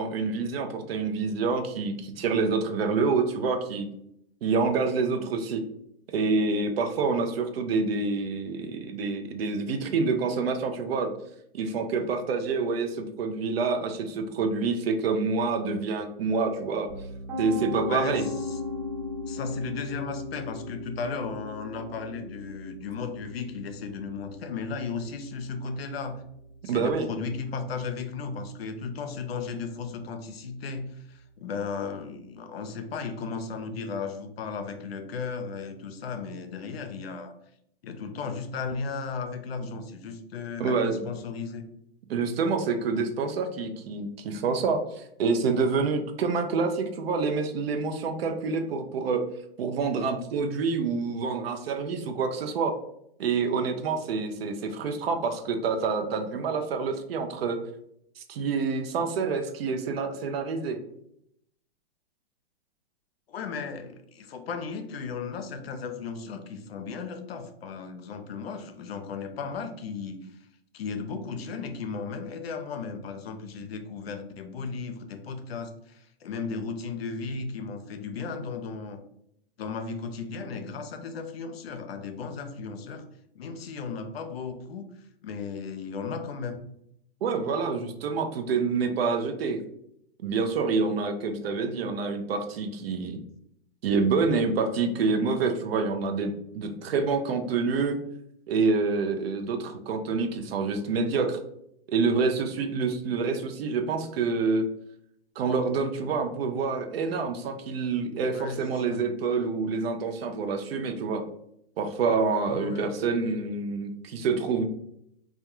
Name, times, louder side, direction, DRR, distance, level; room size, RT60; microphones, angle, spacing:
voice 1, 0.0-3.9 4.4-5.6 6.1-11.1 11.5-16.9 17.4-18.2 26.7-27.1 40.6-41.1 42.1-49.2 49.6-52.8 53.2-57.6 58.2-60.8 87.2-89.6 90.2-93.2 93.8-98.0 98.5-101.4 101.9-104.7 105.4-111.2 111.8-114.7, right 4 dB, 80° right, 6 dB, 0.5 m, -27 dB
Piano, 16.9-28.8, left 2 dB, 50° right, 1.0 m, -38 dB
voice 2, 17.9-18.6 19.3-26.2 26.6-37.3 37.8-41.6 63.3-70.4 70.7-79.0 79.6-83.0 83.3-86.6 108.3-109.0 112.5-112.9, left 5 dB, 90° left, 7 dB, 0.5 m, -35 dB
2.3 x 2.2 x 2.9 m, 0.74 s
hypercardioid pair, 145°, 30 cm